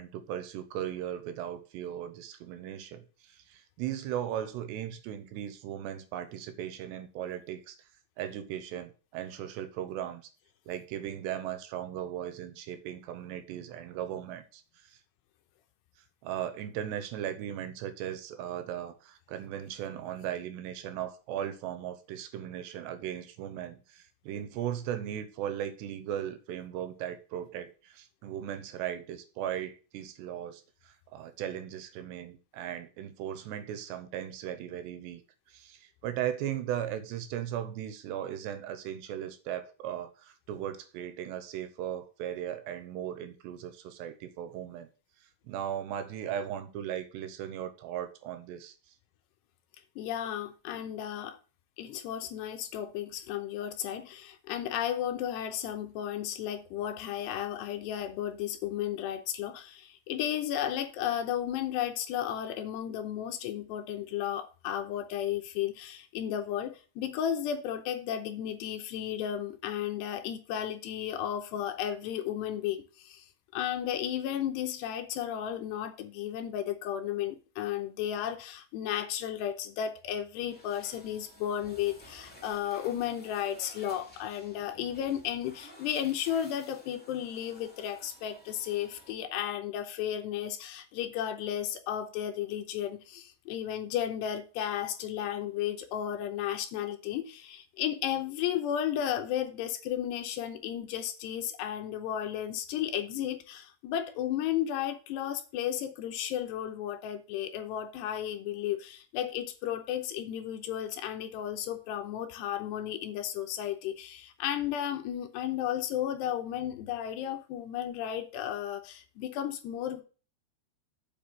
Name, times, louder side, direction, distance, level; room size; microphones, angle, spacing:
voice 1, 0.0-7.8 8.2-10.2 10.7-15.0 16.2-35.2 35.5-44.9 45.4-48.8, right 10 dB, 80° right, 2.8 m, -37 dB
voice 2, 50.0-51.4 51.8-73.3 73.5-120.0, left 10 dB, 80° left, 2.8 m, -34 dB
sound 1, 80.5-89.1, equal, 15° left, 0.3 m, -54 dB
7.9 x 5.1 x 6.8 m
omnidirectional pair, 5.2 m